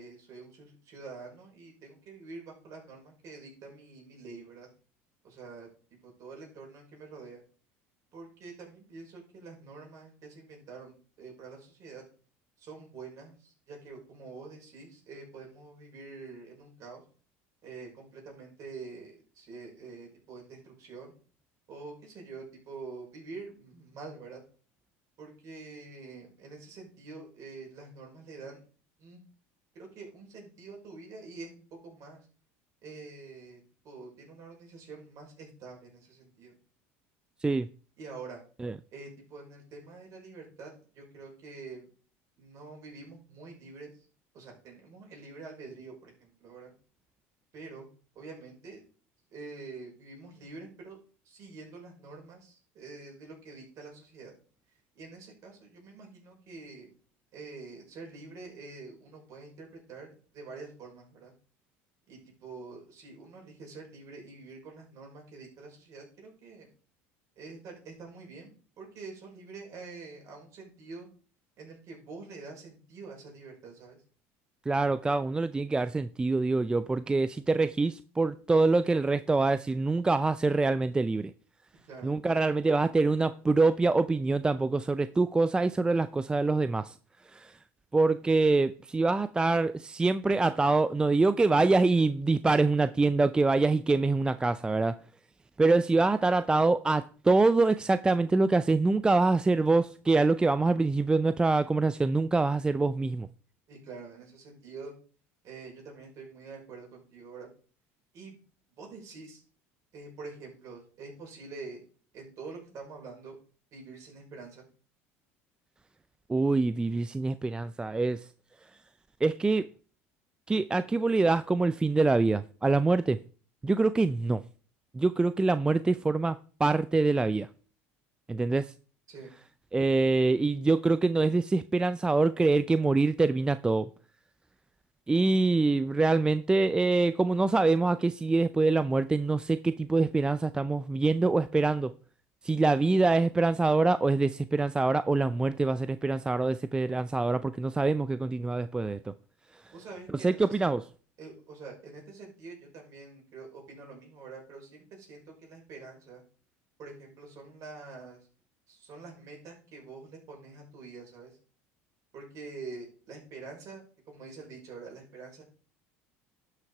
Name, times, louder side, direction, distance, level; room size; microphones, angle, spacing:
voice 1, 0.0-4.7 5.2-5.7 6.0-7.4 8.1-12.0 12.6-17.0 17.6-21.1 21.7-24.4 25.2-28.6 29.0-29.2 29.7-32.2 32.8-33.6 33.8-36.5 38.0-38.4 38.9-41.9 42.4-44.1 44.3-46.7 47.5-47.9 48.1-48.8 49.3-51.0 51.2-54.3 54.9-56.9 57.3-61.3 62.1-66.7 67.4-71.1 71.6-74.0 81.8-82.5 103.7-104.9 105.4-107.5 108.1-108.4 108.8-109.4 109.9-111.8 112.1-113.3 113.7-114.6 129.1-129.3 149.7-150.6 151.2-156.2 156.8-158.2 158.7-161.4 162.1-165.4, right 4 dB, 50° right, 5.6 m, -46 dB
voice 2, 74.7-81.3 82.0-87.0 87.3-87.6 87.9-95.0 95.6-103.3 116.3-118.3 119.2-119.7 120.5-123.2 123.6-124.4 124.9-127.5 128.3-128.7 129.7-133.9 135.1-141.9 142.4-149.1 150.1-150.9, right 3 dB, 15° right, 0.4 m, -25 dB
11.5 x 6.3 x 4.8 m
supercardioid pair, 100°, 7 cm